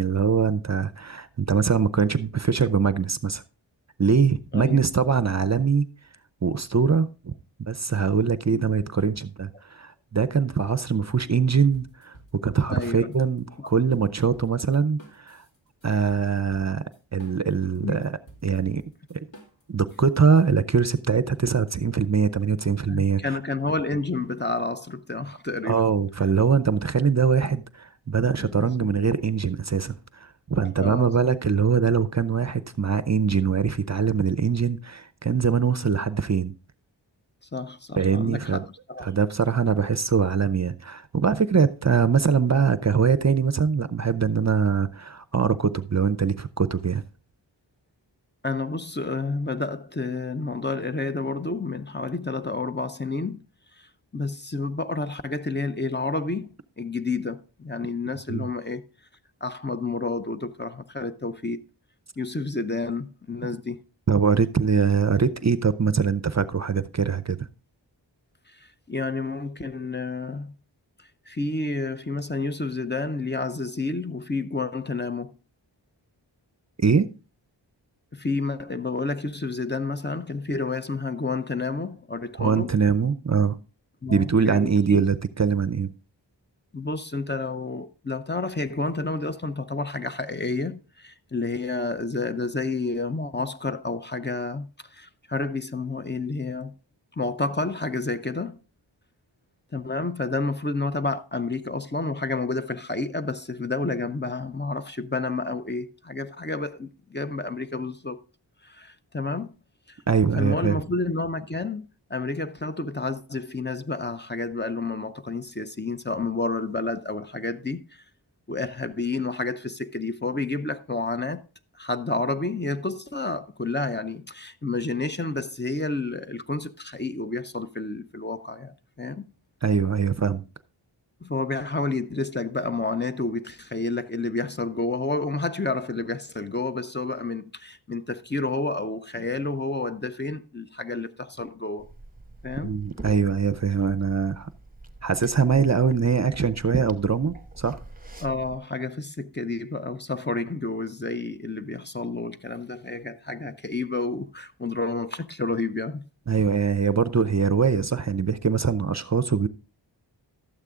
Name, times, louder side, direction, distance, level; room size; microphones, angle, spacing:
voice 1, 0.0-3.4 4.0-5.9 6.4-7.3 7.7-12.1 12.4-15.4 15.8-16.8 17.1-18.8 19.1-19.2 19.7-23.2 25.6-36.5 38.0-38.6 39.0-47.0 58.3-58.4 64.1-67.4 76.8-77.1 82.3-83.6 84.1-85.9 110.1-110.8 129.6-130.4 142.6-144.5 145.0-147.8 156.3-159.5, right 6 dB, 40° right, 0.5 m, -23 dB
sound 1, 11.7-13.4 13.7-20.4, right 1 dB, 75° left, 2.5 m, -50 dB
voice 2, 12.7-13.2 13.6-13.7 17.8-18.0 22.9-25.8 28.3-28.9 30.8-31.1 37.5-39.1 48.4-53.4 53.8-58.8 59.4-61.6 62.2-63.8 68.5-70.5 71.3-75.3 78.1-82.7 84.0-85.1 86.7-96.7 97.2-98.6 99.7-108.2 108.6-109.5 109.9-110.0 110.4-118.0 118.5-121.5 121.8-129.2 131.2-141.9 142.4-142.8 148.2-156.0, left 3 dB, 25° left, 0.6 m, -30 dB
Liquid, 141.8-148.6, right 3 dB, 20° right, 0.9 m, -41 dB
12.5 x 8.1 x 3.6 m
wide cardioid pair, 45°, 45 cm